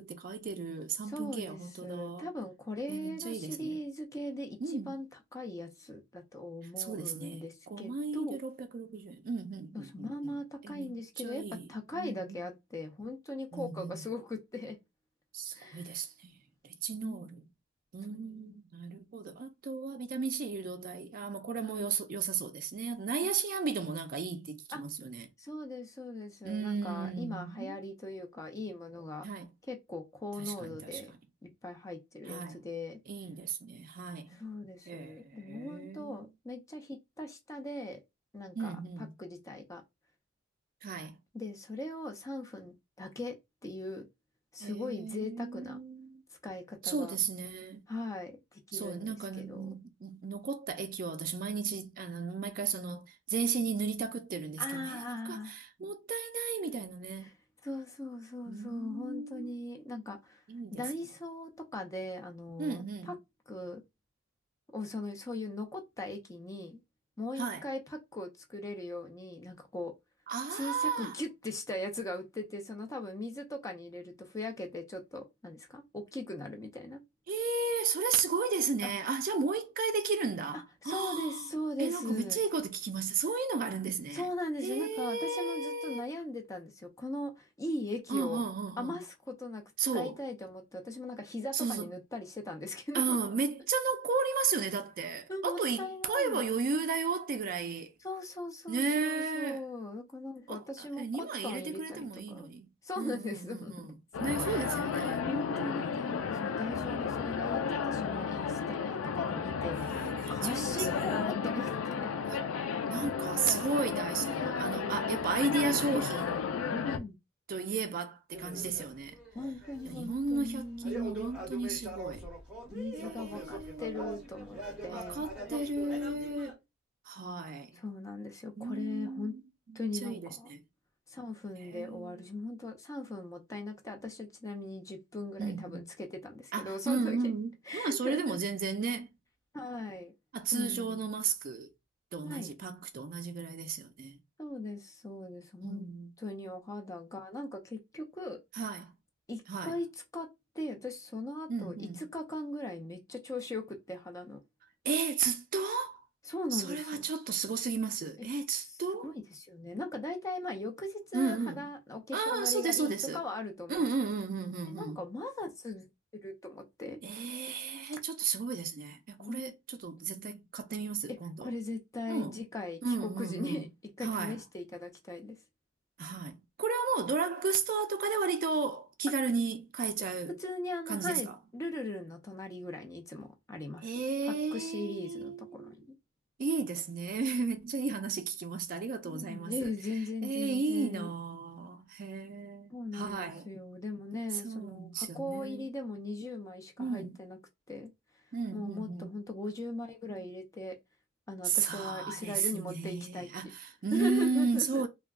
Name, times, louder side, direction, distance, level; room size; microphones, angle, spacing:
voice 1, 0.0-2.3 2.9-3.8 4.6-5.0 6.8-10.4 10.6-12.4 13.5-14.0 15.3-16.4 16.6-17.5 17.9-25.3 26.4-27.8 29.2-29.5 30.4-31.2 32.3-32.6 33.1-34.4 34.9-36.3 38.6-39.1 40.8-41.2 44.6-46.2 46.8-47.8 48.7-57.3 58.5-59.5 60.5-60.8 62.6-63.2 67.4-67.6 70.3-71.2 77.3-81.5 81.8-84.3 84.6-86.0 88.1-89.0 89.8-90.2 91.5-91.9 92.9-97.9 98.7-99.6 100.5-102.7 103.0-105.2 109.8-111.2 112.2-112.5 112.9-116.4 117.5-119.2 119.8-122.3 122.9-124.2 124.9-126.6 127.1-127.8 128.6-129.4 129.7-130.6 131.6-132.2 135.4-135.8 136.5-139.1 140.3-141.7 142.1-144.2 145.6-146.1 148.5-148.9 149.5-149.7 151.5-152.0 154.8-156.0 156.5-159.1 161.1-161.7 162.1-163.2 163.7-165.0 167.0-171.5 172.1-172.4 172.8-173.7 174.0-174.4 176.0-180.3 180.9-181.4 183.8-185.8 186.4-189.7 190.2-193.5 194.3-195.7 196.8-197.2 198.3-199.1 201.4-204.9, right 5 dB, 45° right, 0.3 m, -34 dB
voice 2, 1.0-5.1 5.3-8.4 9.7-14.8 15.5-16.0 17.0-17.3 18.1-18.6 21.6-21.9 24.7-24.8 25.4-29.3 29.7-31.1 31.4-33.0 34.3-38.0 38.3-39.8 41.3-43.3 43.6-44.1 44.5-45.8 46.4-47.1 47.9-49.7 54.6-55.5 57.2-57.3 57.6-60.4 60.7-63.1 63.5-63.8 64.7-66.8 67.2-69.9 70.5-77.0 78.8-78.9 80.8-82.4 84.1-88.4 88.8-89.6 89.9-93.2 95.3-96.4 98.0-102.5 102.8-103.8 104.4-104.7 105.3-112.1 116.7-117.2 119.3-121.1 122.7-125.3 127.8-129.3 129.7-130.5 131.1-137.3 137.7-138.4 139.5-140.1 140.5-141.0 142.2-142.5 144.4-145.8 146.2-148.4 149.3-149.9 150.1-150.3 150.6-154.4 156.3-157.1 158.6-158.7 159.0-163.8 164.7-165.9 166.1-167.0 169.2-169.5 170.1-170.3 171.4-173.7 174.0-175.4 180.4-183.9 184.3-185.9 189.1-191.1 192.7-197.4 197.7-197.9 198.5-200.7 201.3-203.3 203.9-204.9, left 2 dB, 15° left, 0.5 m, -40 dB
sound 1, 104.1-117.0, left 6 dB, 90° left, 0.4 m, -33 dB
sound 2, 118.3-126.5, right 1 dB, 5° right, 0.9 m, -44 dB
2.3 x 2.1 x 3.5 m
head